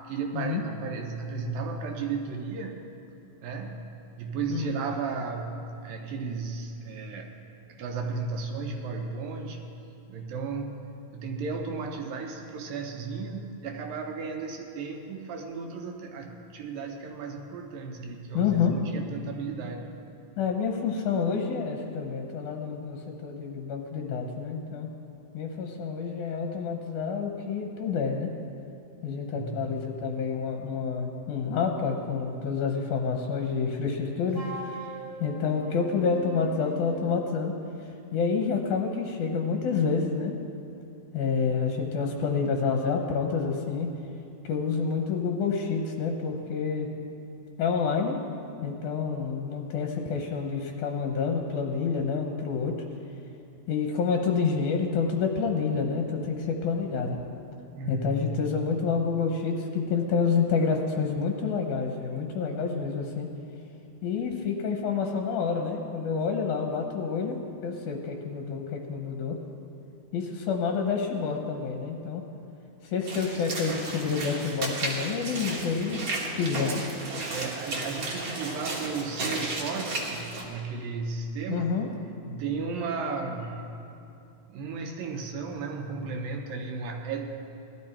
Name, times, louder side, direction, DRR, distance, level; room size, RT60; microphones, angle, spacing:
voice 1, 0.1-2.8 3.4-3.9 4.2-7.3 7.8-9.6 10.1-19.9 29.2-29.8 57.7-58.4 77.3-81.7 82.3-83.7 84.5-87.3, right 4 dB, 75° right, 2 dB, 2.4 m, -34 dB
voice 2, 18.3-18.7 20.4-24.9 25.3-28.3 29.0-34.9 35.2-37.5 38.1-40.3 41.1-43.9 44.5-46.9 47.6-48.2 48.6-52.7 53.7-57.2 57.9-63.3 64.0-67.4 67.6-69.4 70.1-72.2 72.8-76.0 76.4-76.8 81.5-81.9, left 5 dB, 70° left, 2 dB, 2.0 m, -28 dB
Wind instrument woodwind instrument, 34.3-37.2, right 1 dB, 30° right, 1.8 m, -41 dB
Walk footsteps / Splash splatter, 73.1-80.4, right 2 dB, 45° right, 1.8 m, -34 dB
18.0 x 12.5 x 4.4 m, 2.7 s
omnidirectional pair, 4.4 m